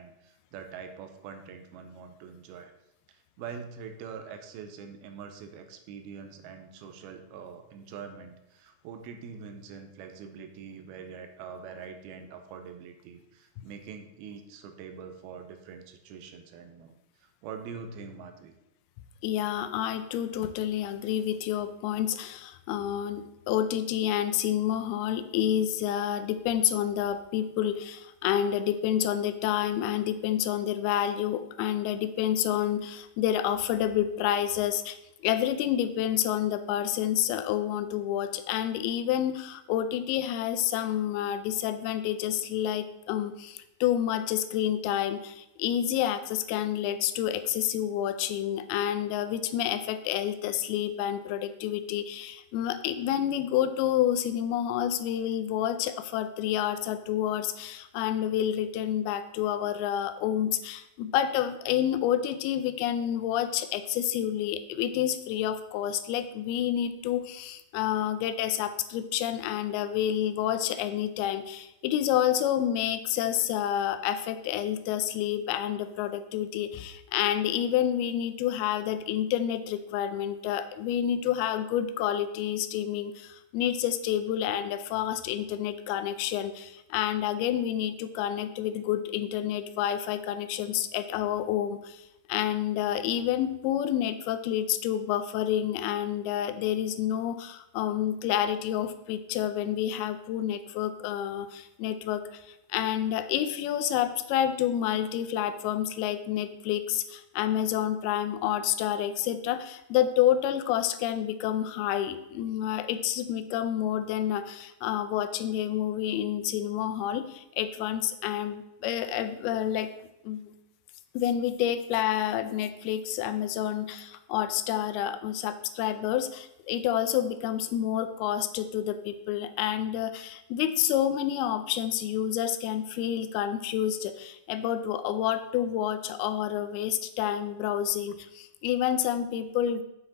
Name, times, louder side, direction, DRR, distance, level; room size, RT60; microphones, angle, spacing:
voice 1, 0.0-2.7 3.1-18.6, right 6 dB, 90° right, 7 dB, 2.6 m, -44 dB
voice 2, 19.2-35.0 35.2-92.0 92.3-119.9 120.2-120.5 121.1-139.8, left 11 dB, 90° left, 10 dB, 2.5 m, -29 dB
7.8 x 5.8 x 4.1 m, 0.90 s
omnidirectional pair, 4.4 m